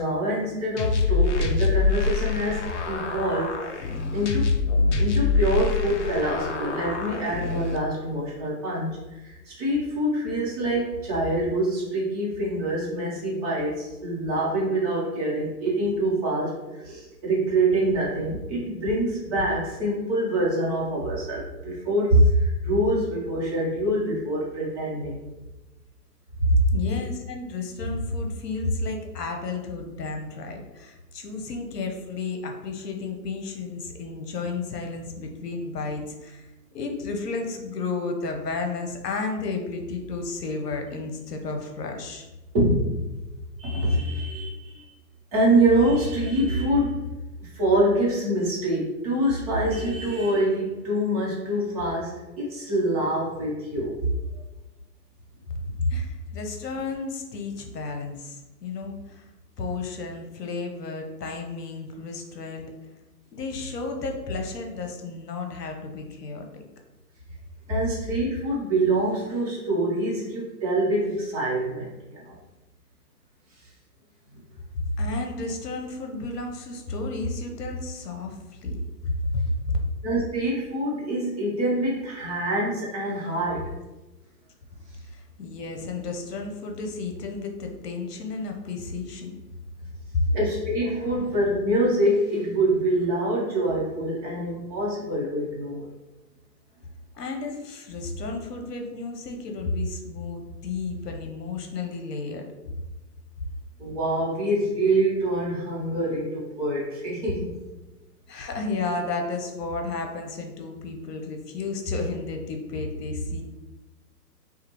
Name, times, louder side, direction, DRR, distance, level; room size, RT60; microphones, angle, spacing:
voice 1, 0.0-4.5 5.0-25.2 26.4-26.6 42.5-43.1 43.6-44.8 45.3-47.1 47.4-53.9 67.7-72.3 80.0-83.7 90.3-95.9 103.8-107.6, right 1 dB, 20° right, -6 dB, 1.0 m, -25 dB
sound 1, 0.8-7.8, left 4 dB, 45° left, 0.6 m, -25 dB
voice 2, 26.7-36.5 36.7-42.3 55.5-59.3 59.6-62.7 63.3-66.4 74.8-78.8 79.3-79.8 85.0-89.4 90.1-90.3 97.1-102.5 108.3-113.5, left 3 dB, 70° left, 3 dB, 1.0 m, -32 dB
5.9 x 2.4 x 3.0 m, 1.1 s
hypercardioid pair, 155°, 49 cm